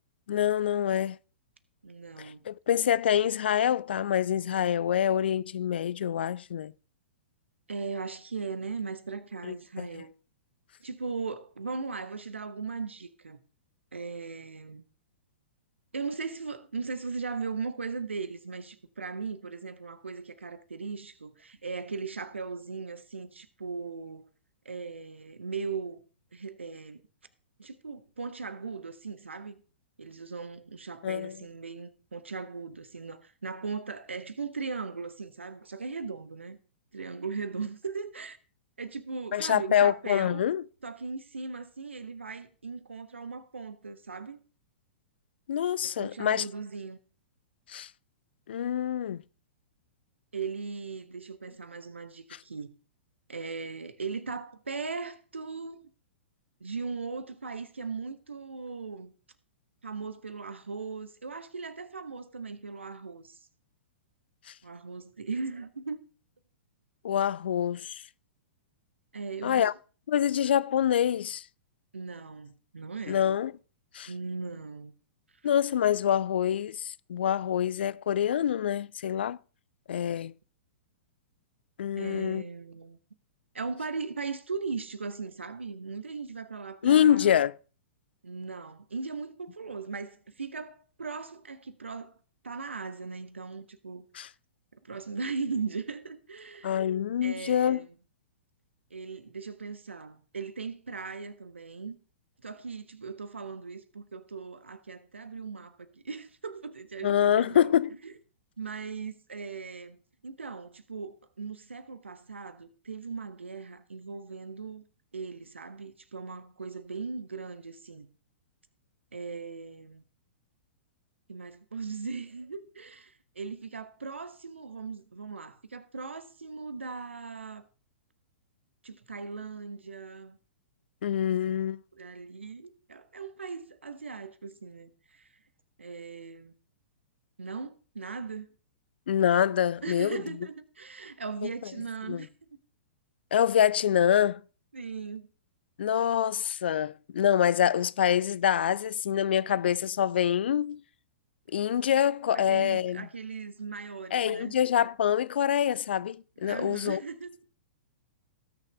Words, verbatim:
Não, não é. Não. Eu pensei até em Israel, tá? Mas Israel é Oriente Médio, eu acho, né? É, eu acho que é, né? Mais pra cá, Israel. Tipo, vamos lá, eu vou te dar alguma dica. É, eu não sei se, vo- não sei se você já viu alguma coisa deles, mas, tipo, pra mim, por exemplo, uma coisa que é característico é aquele chapéuzinho, assim, tipo, é, meio, é, tipo, pontiagudo, assim, sabe? Eles usam um chapéu, Ah, assim, meio pontiagudo, assim, na, na ponta, é tipo um triângulo, assim, sabe? Só que é redondo, né? Triângulo redondo. É tipo, mas sabe, um chapéu chapéu, comum? só que em cima, assim, ele vai e encontra uma ponta, sabe? Assim, um Nossa, mas. chapéuzinho. Hum, Ele, deixa eu pensar mais uma dica aqui. É, ele tá perto de um outro país que é muito famoso pelo arroz. Eu acho que ele é até famoso também pelo arroz. O arroz dele. o arroz. É, eu Ah, é acho. alguma coisa de japonês. Não, não é. Não? Não. Nossa, mas o arroz, o arroz é coreano, né? Sei lá. É. Hum, É, é um pari- país turístico, assim, sabe? Muita gente vai pra lá pra. Índia. Não. Índia é muito populoso, mas fica próximo. É que pró... tá na Ásia, né? Então, tipo, é próximo da Índia. A Índia. É, ele, deixa eu pensar. Ele tem praia também. Só que, tipo, eu tô falando isso porque eu tô aqui até abrir um mapa aqui pra poder te ajudar. Ah, Mas, é, então, tipo, no século passado teve uma guerra envolvendo ele, sabe? Tipo, é uma coisa bem grande, assim. É, o que mais que eu posso dizer? Ele fica próximo, vamos, vamos lá, fica próximo da, tipo, Tailândia, hum, por ali. É, é um país asiático, assim, né? Não? Nada? nada. Meu Deus, É o tô Vietnã. péssima. É o Vietnã? Sim. Nossa. Não, mas a- os países da Ásia, assim, na minha cabeça só vem Índia, Co- Aqueles, é, aqueles maiores, é né? Índia, Japão e Coreia, sabe? Os Aham. outros.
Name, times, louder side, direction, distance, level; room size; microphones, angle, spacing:
voice 1, 0.3-1.2 2.2-6.7 9.4-9.9 31.0-31.4 39.3-40.6 45.5-46.5 47.7-47.9 48.5-49.2 67.0-68.0 69.4-69.7 70.1-71.4 73.1-73.5 73.9-74.1 75.4-79.4 79.9-80.3 81.8-82.4 86.8-87.6 94.1-94.3 96.6-97.8 107.0-107.9 131.0-131.8 139.1-140.2 141.4-141.5 142.1-142.2 143.3-144.4 145.8-150.8 151.5-153.1 154.1-157.0, left 9 dB, 60° left, 0.4 m, -26 dB
voice 2, 1.8-2.4 7.7-10.1 10.8-13.4 13.9-14.8 15.9-24.3 24.6-26.0 26.3-27.0 27.6-29.6 30.0-36.6 36.9-38.4 38.8-40.5 40.8-44.4 45.8-47.0 50.3-52.7 53.3-55.9 56.6-59.1 59.8-63.4 64.6-66.0 69.1-69.7 71.9-73.2 74.1-74.9 82.0-83.0 83.5-87.4 88.2-92.1 92.4-94.1 94.8-96.8 97.2-97.9 98.9-102.0 102.4-107.8 108.0-108.1 108.6-110.0 110.2-114.8 115.1-118.1 119.1-120.0 121.3-127.6 128.8-130.4 131.9-135.3 135.8-136.5 137.4-138.5 139.8-142.3 144.7-145.3 152.3-154.5 156.4-157.5, right 4 dB, 75° right, 1.1 m, -38 dB
18.5 x 6.6 x 3.5 m
figure-of-eight pair, 110°, 7 cm